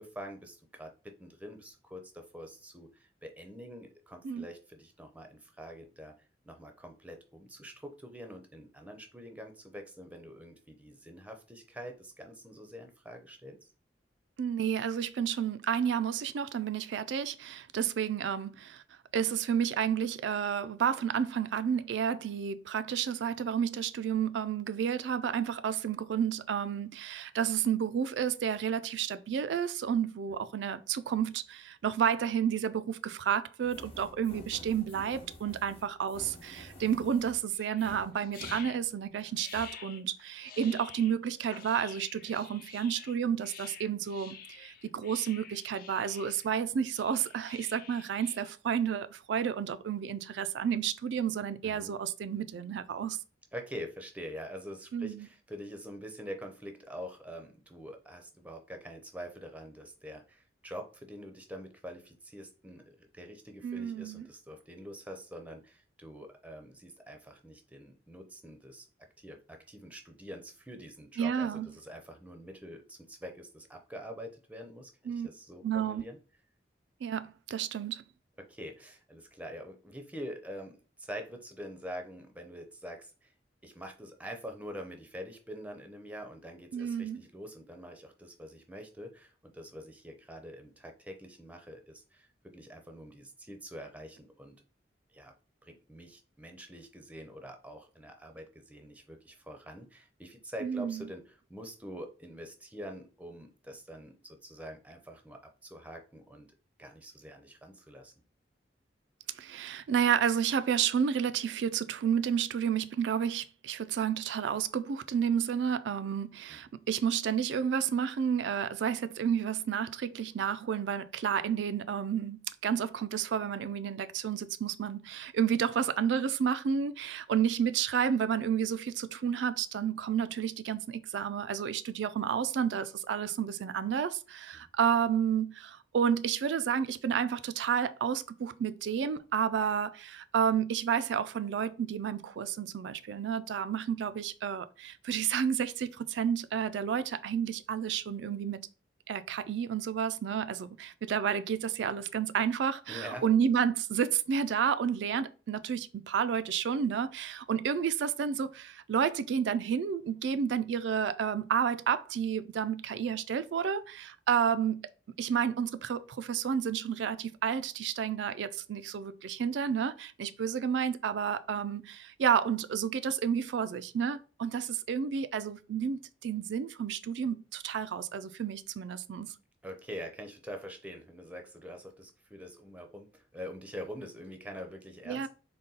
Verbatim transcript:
angefangen? Bist du grad mittendrin? Bist du kurz davor, es zu beendigen? Kommt Mhm. vielleicht für dich noch mal infrage, da noch mal komplett umzustrukturieren und in 'n anderen Studiengang zu wechseln, wenn du irgendwie die Sinnhaftigkeit des Ganzen so sehr infrage stellst? Ne, also ich bin schon ein Jahr muss ich noch, dann bin ich fertig. Deswegen, ähm, ist es für mich eigentlich äh, war von Anfang an eher die praktische Seite, warum ich das Studium, ähm, gewählt habe, einfach aus dem Grund, ähm, dass es 'n Beruf ist, der relativ stabil ist und wo auch in der Zukunft noch weiterhin dieser Beruf gefragt wird und auch irgendwie bestehen bleibt und einfach aus dem Grund, dass es sehr nah bei mir dran ist, in der gleichen Stadt und eben auch die Möglichkeit war also ich studiere auch im Fernstudium, dass das eben so die große Möglichkeit war. Also, es war jetzt nicht so aus, ich sage mal, reinster Freunde Freude und auch irgendwie Interesse an dem Studium, sondern eher so Mhm. aus den Mitteln heraus. Okay, verstehe, ja. Also, es sprich, Mhm. für dich ist so 'n bisschen der Konflikt auch, ähm, du hast überhaupt gar keine Zweifel daran, dass der Job, für den du dich damit qualifizierst, 'n der richtige für dich ist und Mhm. dass du auf den Lust hast, sondern du, ähm, siehst einfach nicht den Nutzen des akti aktiven Studierens für diesen Job. Also, Ja. dass es einfach nur 'n Mittel zum Zweck ist, das abgearbeitet werden muss. Kann ich Mhm, das so genau. formulieren? Ja, das stimmt. Okay, alles klar. Ja, und wie viel, ähm, Zeit würdest du denn sagen, wenn du jetzt sagst: „Ich mache das einfach nur, damit ich fertig bin dann in 'nem Jahr und dann geht's erst Mhm. richtig los und dann mache ich auch das, was ich möchte und das, was ich hier grade im Tagtäglichen mache, ist wirklich einfach nur, um dieses Ziel zu erreichen und, ja, bringt mich menschlich gesehen oder auch in der Arbeit gesehen nicht wirklich voran.“ Wie viel Zeit glaubst du Mhm. denn, musst du investieren, um das dann sozusagen einfach nur abzuhaken und gar nicht so sehr an dich ranzulassen? Na ja, also ich habe ja schon relativ viel zu tun mit dem Studium. Ich bin, glaube ich ich würde sagen, total ausgebucht in dem Sinne. Ähm, Mhm. ich muss ständig irgendwas machen, äh, sei es jetzt irgendwie was nachträglich nachholen, weil klar, in den ähm, ganz oft kommt es vor, wenn man irgendwie in den Lektionen sitzt, muss man irgendwie doch was anderes machen und nicht mitschreiben, weil man irgendwie so viel zu tun hat. Dann kommen natürlich die ganzen Exame. Also, ich studiere auch im Ausland, da ist das alles so 'n bisschen anders. Mhm. Ähm, und ich würde sagen, ich bin einfach total ausgebucht mit dem, aber, ähm, ich weiß ja auch von Leuten, die in meinem Kurs sind zum Beispiel, ne? Da machen, glaube ich, äh, würde ich sagen, sechzig Prozent, äh, der Leute eigentlich alles schon irgendwie mit, äh, KI und so was, ne? Also, mittlerweile geht das ja alles ganz einfach Ja. und niemand sitzt mehr da und lernt. Natürlich 'n paar Leute schon, ne? Und irgendwie ist das dann so, Leute gehen dann hin, geben dann ihre, ähm, Arbeit ab, die da mit KI erstellt wurde. Ähm, ich meine, unsere Pro Professoren sind schon relativ alt, die steigen da jetzt nicht so wirklich hinter, ne? Nicht böse gemeint, aber, ähm, ja, und so geht das irgendwie vor sich, ne? Und das ist irgendwie also, nimmt den Sinn vom Studium total raus, also für mich zumindest. Okay, ja, kann ich total verstehen, wenn du sagst, so, du hast auch das Gefühl, dass um herum äh, um dich herum das irgendwie keiner wirklich ernst Ja.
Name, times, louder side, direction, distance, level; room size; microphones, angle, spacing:
voice 1, 0.0-6.1 6.4-13.7 51.6-51.9 53.5-68.9 69.2-76.2 78.4-83.3 83.6-92.3 92.5-94.5 95.1-95.3 95.6-106.5 106.8-108.1 116.5-116.6 134.5-134.7 152.9-153.2 179.6-185.3, equal, 10° right, 0.5 m, -45 dB
voice 2, 14.4-18.8 19.1-53.2 54.9-55.3 63.6-64.3 71.2-71.7 75.1-75.3 75.6-76.0 77.0-78.0 86.7-87.2 100.6-101.1 109.4-148.6 149.1-164.9 165.2-179.3 185.1-185.3, right 8 dB, 75° right, 0.3 m, -31 dB
sound 1, 33.6-39.2 39.4-39.7, equal, 35° left, 0.9 m, -50 dB
sound 2, 37.5-48.5, left 7 dB, 55° left, 0.5 m, -49 dB
4.0 x 2.2 x 3.8 m
head